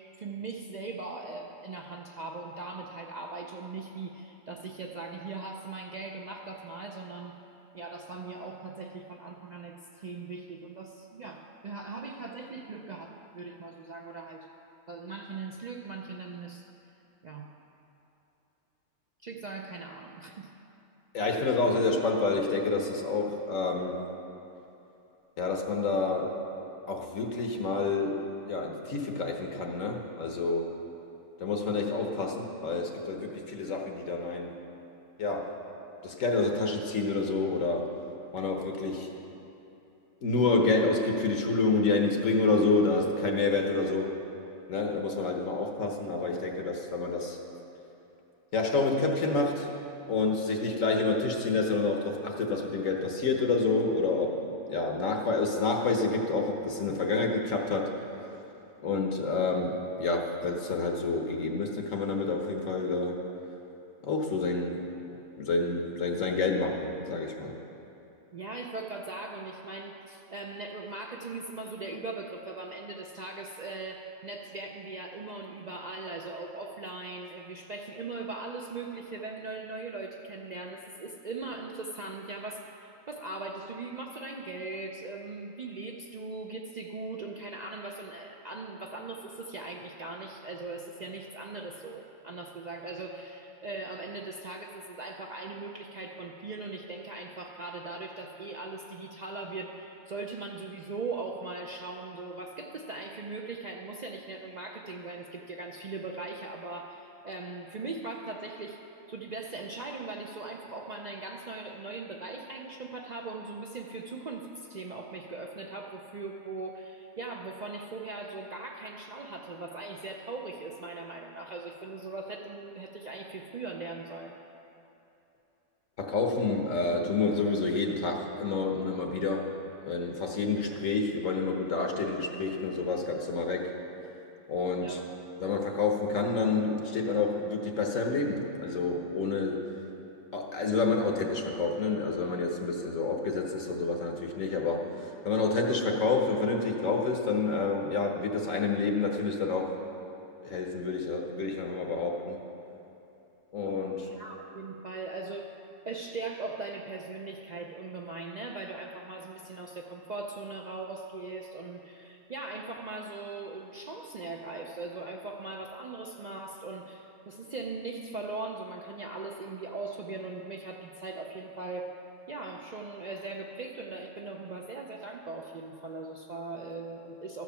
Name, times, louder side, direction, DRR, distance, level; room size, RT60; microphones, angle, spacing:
voice 1, 0.2-7.3 7.7-14.5 14.9-16.7 17.2-17.5 19.2-20.5 68.3-108.8 109.1-124.4 134.8-135.0 154.0-155.5 155.8-171.9 172.3-177.4, right 3 dB, 50° right, 0 dB, 0.5 m, -40 dB
voice 2, 21.1-24.0 25.4-26.4 26.9-30.7 31.4-34.5 35.2-35.6 36.0-37.9 38.3-39.1 40.2-44.1 44.7-47.4 48.5-49.7 50.1-54.4 54.7-57.9 58.8-63.2 64.0-64.8 65.4-67.5 126.0-129.5 129.8-133.7 134.5-135.0 135.4-139.6 140.3-149.8 150.4-152.4 153.5-154.1, left 3 dB, 80° left, 2 dB, 1.5 m, -28 dB
13.5 x 4.8 x 6.9 m, 2.9 s
omnidirectional pair, 1.3 m